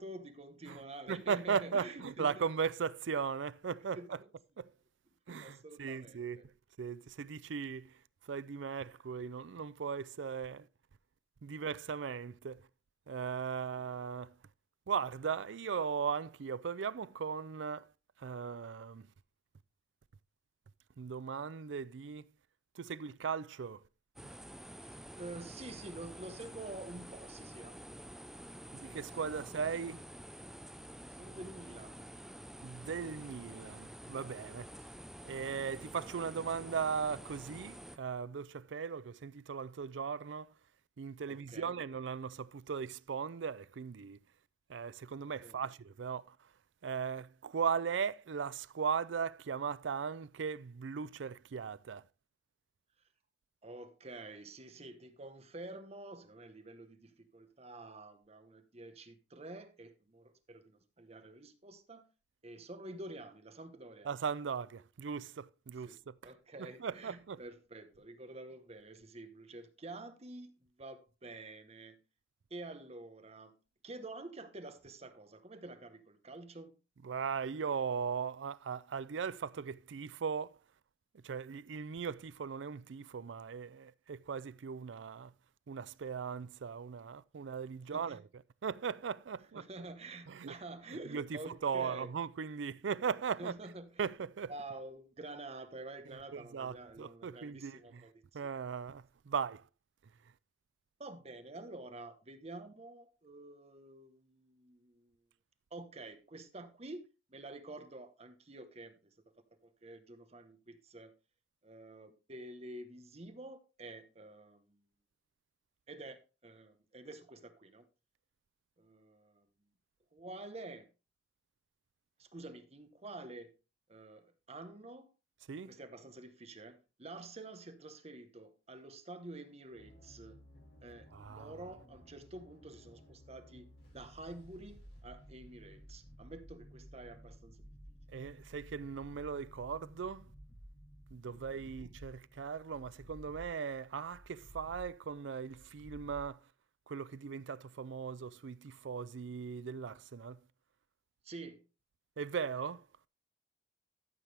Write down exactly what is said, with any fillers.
Di continuare la conversazione. Sì, sì, se, se dici Freddie Mercury non, non può essere diversamente. Uh, guarda, io anch'io proviamo con uh, domande di... Tu segui il calcio? Uh, sì, sì, lo, lo seguo un po', sì, sì. Di che squadra sei? Del Milan. Del Milan, va bene. E ti faccio una domanda così, uh, bruciapelo, che ho sentito l'altro giorno in televisione, okay. Non hanno saputo rispondere, quindi eh, secondo me è facile, però eh, qual è la squadra chiamata anche blu cerchiata? Ok, sì, sì, ti confermo, secondo me il livello di difficoltà da uno a dieci, tre, e mo- spero di non sbagliare la risposta, e sono i Doriani, la Sampdoria. La Sampdoria, giusto, Sì, giusto. ok, perfetto, ricordavo bene, sì, sì, blu cerchiati, va bene. E allora, chiedo anche a te la stessa cosa, come te la cavi col calcio? Ma io, a- a- al di là del fatto che tifo, cioè il il mio tifo non è un tifo, ma è, è quasi più una, una speranza, una, una religione. perché Io tifo Ok. Toro, quindi Wow, Granata, vai, Granata è una, gra- esatto, una quindi grandissima tradizione. eh, vai. Va bene, allora vediamo. ehm, Ok, questa qui me la ricordo anch'io che è stata fatta qualche giorno fa in un quiz eh, televisivo e, ehm, ed è, eh, ed è su questa qui, no? Ehm, qual è, scusami, in quale eh, anno, Sì? questo è abbastanza difficile, eh, l'Arsenal si è trasferito allo stadio Emirates? Eh, loro a Ah, un certo punto si sono spostati da Highbury a Emirates. Ammetto che questa è abbastanza difficile. e sai che non me lo ricordo? Dovrei cercarlo, ma secondo me ha a che fare con il film, quello che è diventato famoso sui tifosi dell'Arsenal. Sì, È vero?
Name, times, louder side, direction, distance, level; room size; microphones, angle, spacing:
voice 1, 0.0-2.5 4.0-4.1 5.4-6.4 24.7-28.9 29.3-29.4 31.2-32.1 41.3-41.7 45.4-45.7 53.6-62.1 62.4-64.1 65.8-72.0 72.5-73.6 73.8-76.7 87.9-88.2 89.5-92.1 93.4-94.1 94.5-98.4 101.0-105.1 105.7-109.0 109.6-111.1 111.6-114.8 115.9-117.9 118.8-119.5 120.1-120.9 122.2-123.6 123.9-125.1 125.7-130.4 130.8-137.7 141.2-141.9 151.2-151.6, right 2 dB, 35° right, 1.1 m, -49 dB
voice 2, 1.1-4.2 4.6-4.7 5.3-6.5 6.8-8.0 8.3-10.7 11.4-12.7 13.1-14.3 14.9-17.9 18.2-19.1 21.0-22.3 22.8-23.8 24.2-24.3 28.7-30.0 32.6-34.7 35.2-40.5 41.0-44.2 44.7-46.4 46.8-52.0 64.0-66.1 66.6-67.4 77.0-80.6 81.2-85.3 85.7-88.2 88.6-89.6 90.3-90.5 90.9-93.5 94.0-94.5 96.3-98.0 98.3-99.7 125.5-125.8 131.1-131.6 138.1-140.3 141.1-146.4 146.9-150.4 152.2-152.9, right 6 dB, 85° right, 0.4 m, -38 dB
sound 1, 24.2-38.0, equal, ahead, 0.4 m, -49 dB
sound 2, 129.7-146.3, equal, 60° left, 6.7 m, -56 dB
13.5 x 7.3 x 3.4 m
head